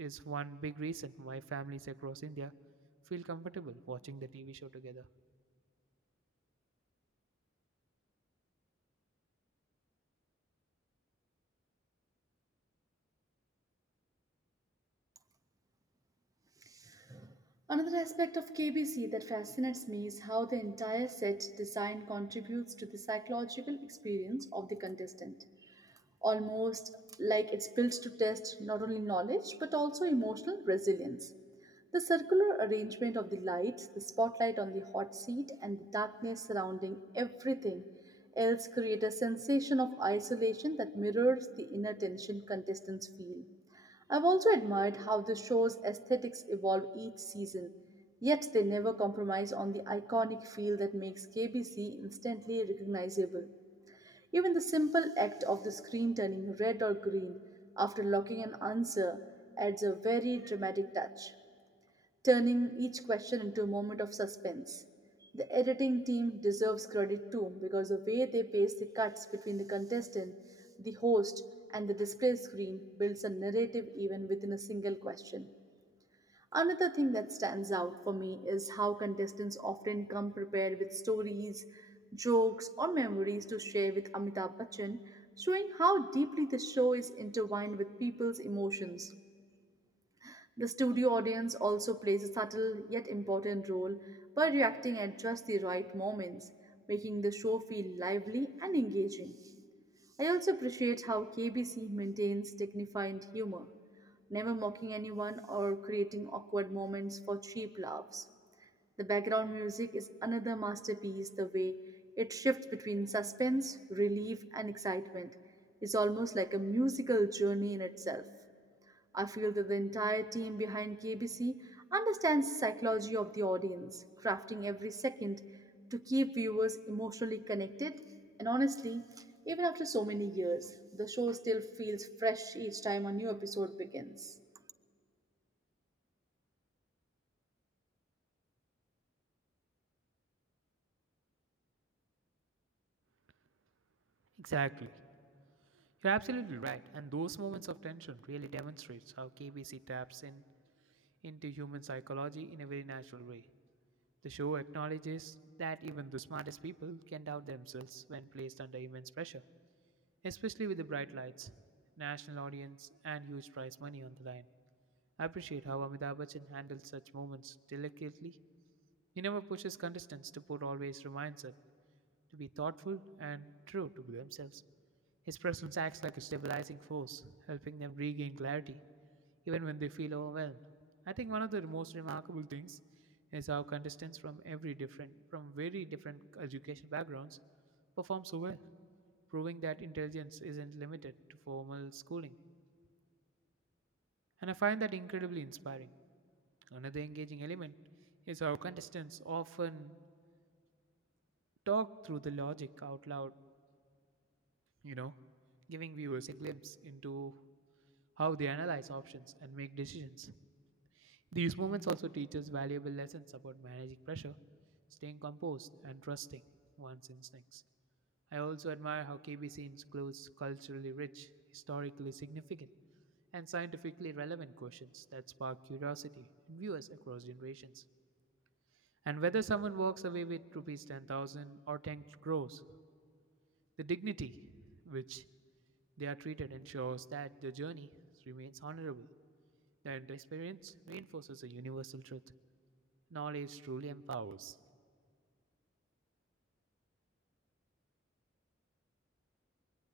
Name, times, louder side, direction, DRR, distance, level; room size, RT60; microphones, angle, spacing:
voice 1, 0.0-2.5 3.1-5.1 144.4-144.9 146.0-150.4 151.2-153.4 154.2-159.4 160.2-161.5 162.0-164.5 165.2-168.4 169.2-171.5 172.3-174.6 175.3-178.8 179.5-180.6 181.1-182.8 183.3-187.4 188.0-188.6 189.3-191.1 191.5-192.3 194.4-195.9 196.7-197.7 198.3-200.0 201.7-203.3 204.8-205.1 205.7-207.4 208.2-210.3 211.0-214.3 215.0-216.4 216.8-217.6 218.3-221.3 221.5-222.7 223.3-227.8 229.1-232.6 233.8-234.3 234.8-235.2 236.0-237.9 238.3-239.1 239.8-242.2 243.1-244.5, right 5 dB, 85° right, 16 dB, 0.6 m, -40 dB
voice 2, 16.9-17.3 17.7-25.4 26.2-26.8 27.2-31.3 31.9-37.8 38.4-43.4 43.8-47.7 48.2-53.5 54.0-57.4 57.8-59.2 59.6-61.3 62.2-64.8 65.3-70.3 70.8-71.3 71.7-75.5 76.5-81.8 82.1-85.0 85.4-89.1 90.2-94.0 94.4-96.4 96.9-99.3 100.2-103.7 104.3-108.2 109.0-111.8 112.2-115.3 115.8-118.3 119.1-125.5 125.9-128.0 128.4-129.1 129.5-134.3, right 2 dB, 20° right, 10 dB, 0.6 m, -34 dB
24.5 x 24.0 x 9.5 m, 2.1 s
head